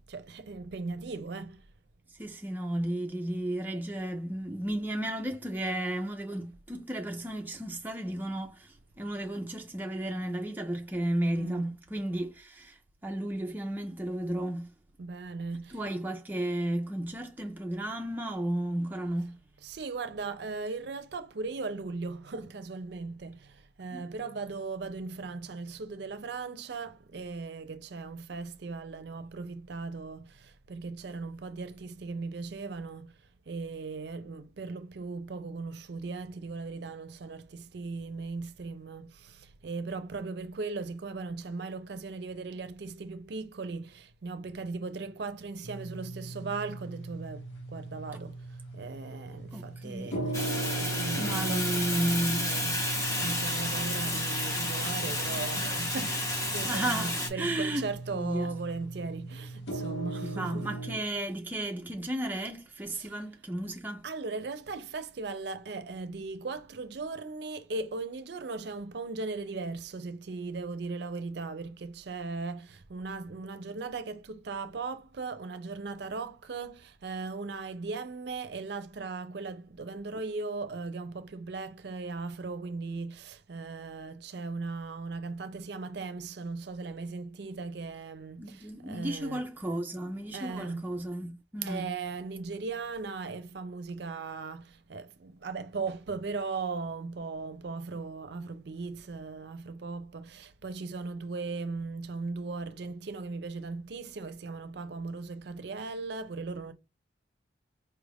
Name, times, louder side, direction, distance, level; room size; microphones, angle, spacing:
voice 1, 0.1-1.6 11.3-11.8 15.0-15.9 19.6-33.1 33.5-50.4 50.7-60.7 62.9-63.2 64.0-89.5 90.3-90.9 91.6-106.7, right 4 dB, 65° right, 0.5 m, -38 dB
voice 2, 2.2-14.7 15.7-19.4 23.9-24.0 49.5-50.2 51.2-52.5 56.6-58.5 60.2-64.0 88.4-91.9, right 1 dB, 10° right, 0.4 m, -33 dB
sound 1, 45.6-61.0, right 2 dB, 90° left, 1.4 m, -38 dB
Fire, 50.3-57.3, left 1 dB, 15° left, 0.8 m, -31 dB
4.4 x 2.4 x 3.4 m
head